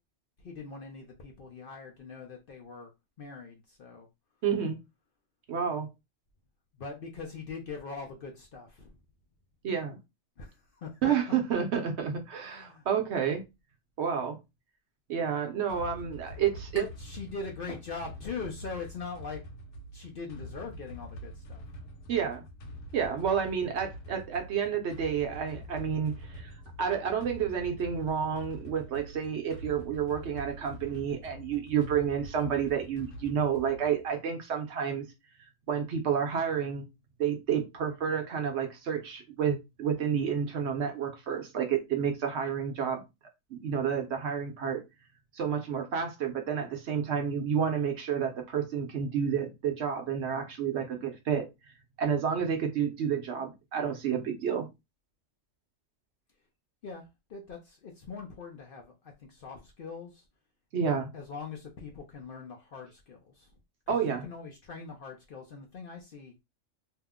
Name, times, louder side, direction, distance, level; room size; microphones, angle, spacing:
voice 1, 0.4-2.9 3.2-4.1 6.7-9.0 10.4-11.0 12.4-12.9 16.7-19.4 19.9-21.6 56.8-60.2 61.1-63.5 63.9-66.3, left 4 dB, 55° left, 0.6 m, -42 dB
voice 2, 4.4-4.8 5.5-5.9 9.6-10.0 11.0-13.4 14.0-14.4 15.1-16.8 22.1-22.4 22.9-26.5 26.8-35.1 35.4-36.8 37.2-43.0 43.5-44.8 45.3-51.4 52.0-54.7 60.7-61.1 63.9-64.3, right 7 dB, 65° right, 0.8 m, -30 dB
sound 1, 15.7-34.1, equal, 80° left, 1.1 m, -45 dB
sound 2, 16.7-17.1 17.5-18.4, left 1 dB, 30° left, 0.9 m, -49 dB
2.8 x 2.0 x 3.5 m
omnidirectional pair, 1.4 m